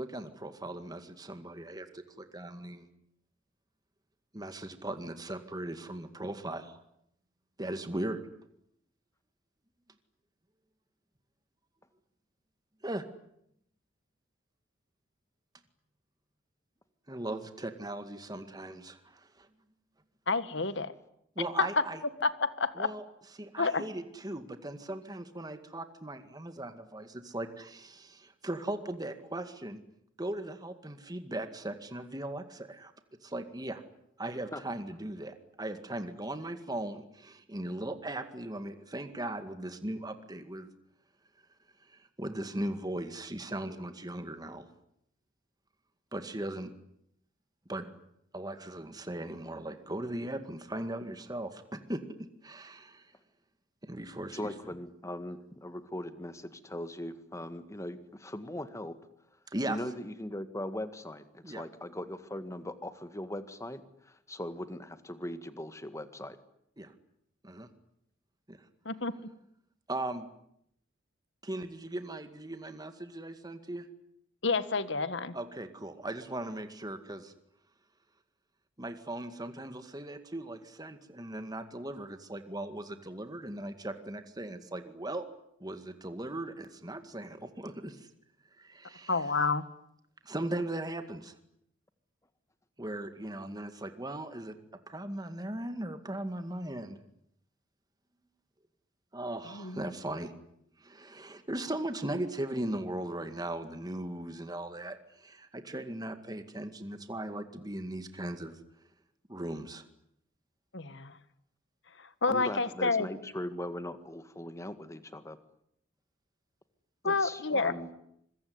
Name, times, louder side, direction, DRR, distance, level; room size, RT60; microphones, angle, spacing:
voice 1, 0.0-2.9 4.3-6.7 7.6-8.2 12.8-13.0 17.1-19.5 21.4-22.0 22.8-23.1 23.4-29.8 30.2-32.9 33.2-33.8 34.2-40.7 41.9-44.7 46.1-46.7 47.7-47.8 48.3-52.0 52.4-53.1 53.8-54.5 59.5-59.8 61.4-61.6 66.8-66.9 67.4-67.7 68.5-68.6 69.9-70.3 71.4-73.9 75.3-77.3 78.8-85.2 85.6-88.1 88.6-89.3 90.2-91.3 92.8-94.6 94.9-97.0 99.1-100.3 100.8-108.6 109.3-109.8, right 1 dB, 20° right, 8 dB, 2.1 m, -38 dB
voice 2, 20.3-20.9 21.6-21.7 22.2-22.9 23.6-23.8 68.9-69.3 74.4-75.4 89.1-89.6 99.5-99.8 110.7-111.1 112.2-113.1 117.0-117.7, left 4 dB, 65° left, 13 dB, 1.7 m, -29 dB
voice 3, 54.3-59.0 59.7-66.4 112.3-115.4 117.0-117.9, left 1 dB, 15° left, 10 dB, 1.8 m, -40 dB
26.0 x 22.0 x 9.6 m, 0.74 s
head